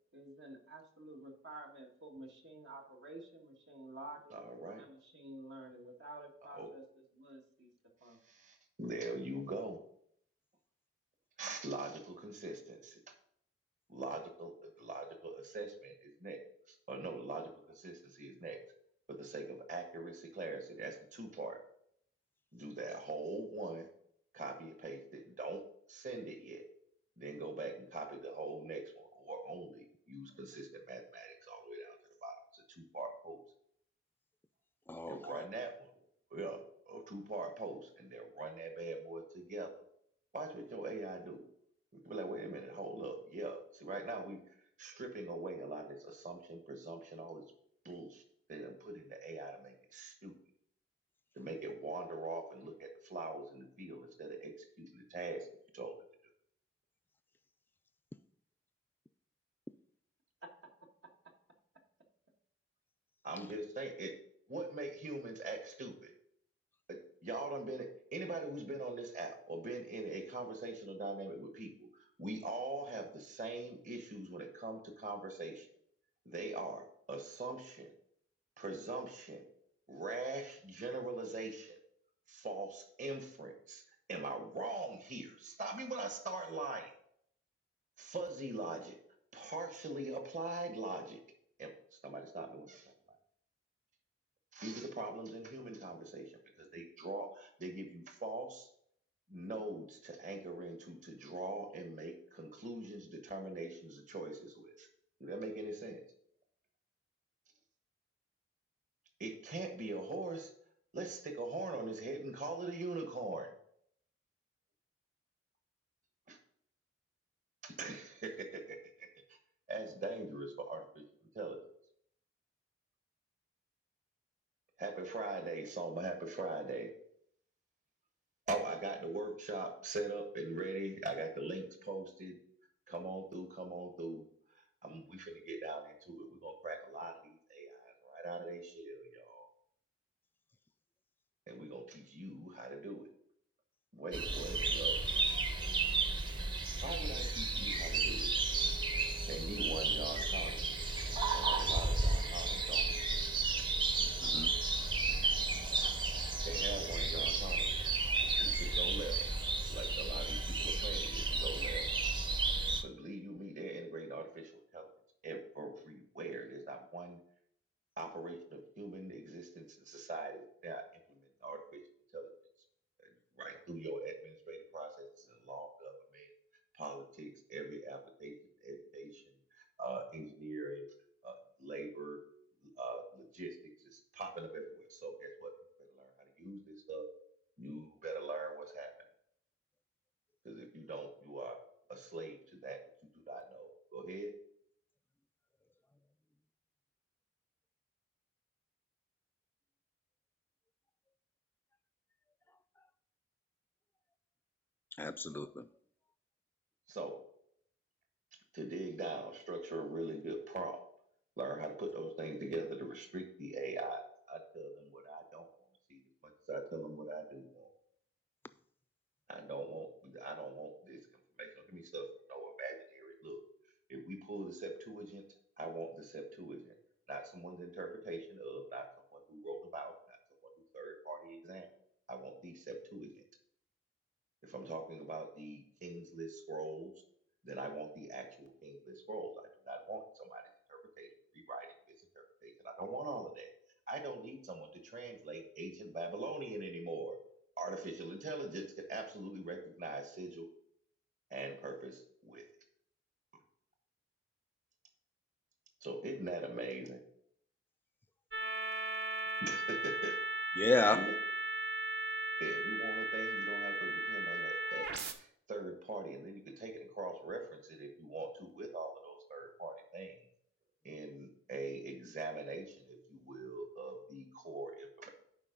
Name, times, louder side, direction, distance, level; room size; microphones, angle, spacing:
voice 1, 0.1-4.4 4.8-6.8 7.1-7.7 8.0-8.2 60.4-60.5, right 1 dB, 80° right, 1.7 m, -51 dB
voice 2, 4.3-4.8 6.5-6.7 8.3-9.8 11.4-13.0 13.9-16.4 16.9-18.6 19.1-21.6 22.5-23.9 24.3-25.6 25.9-26.7 27.2-33.4 35.1-35.9 36.3-39.7 40.3-41.4 42.0-44.4 44.8-47.4 47.8-48.2 48.5-50.3 51.3-55.5 55.7-55.9 63.2-64.1 64.5-66.1 66.9-71.9 72.2-75.7 76.2-77.9 78.6-79.4 79.9-81.8 82.3-83.8 84.1-86.9 88.0-89.0 89.3-91.2 91.6-91.7 92.0-92.9 94.5-98.7 99.3-104.9 105.2-106.0 109.2-110.5 110.9-113.5 116.3-116.4 117.6-119.4 119.7-121.0 121.3-121.6 124.8-126.9 128.5-132.3 132.9-134.3 134.8-139.5 141.5-143.1 143.9-145.0 146.8-148.3 149.3-150.6 151.3-152.8 153.6-153.7 156.5-157.7 158.2-159.2 159.7-161.8 162.8-164.9 165.2-167.2 168.0-171.8 172.1-172.3 173.4-176.3 176.8-178.3 178.6-179.2 179.5-180.9 181.2-182.2 182.6-183.6 183.9-185.5 185.9-187.1 187.6-188.9 190.4-191.6 191.9-192.8 193.3-194.3 206.9-207.1 208.5-210.8 211.4-215.5 215.9-217.7 219.3-221.0 221.4-223.4 223.9-225.2 225.6-226.7 227.1-228.9 229.1-230.2 230.7-231.7 232.1-233.1 234.4-236.9 237.4-241.1 241.3-241.7 242.1-243.5 243.9-247.2 247.6-250.5 251.3-252.4 255.8-257.0 259.4-260.2 260.9-261.1 262.4-264.9 265.2-270.3 270.8-275.1, right 2 dB, 45° right, 1.2 m, -43 dB
voice 3, 34.9-35.4 154.0-154.5 205.0-205.7 260.6-261.0, left 2 dB, 10° left, 0.3 m, -33 dB
sound 1, 144.1-162.8, right 3 dB, 25° right, 0.6 m, -33 dB
sound 2, 258.3-265.1, right 2 dB, 65° right, 0.9 m, -36 dB
11.0 x 4.9 x 3.8 m
head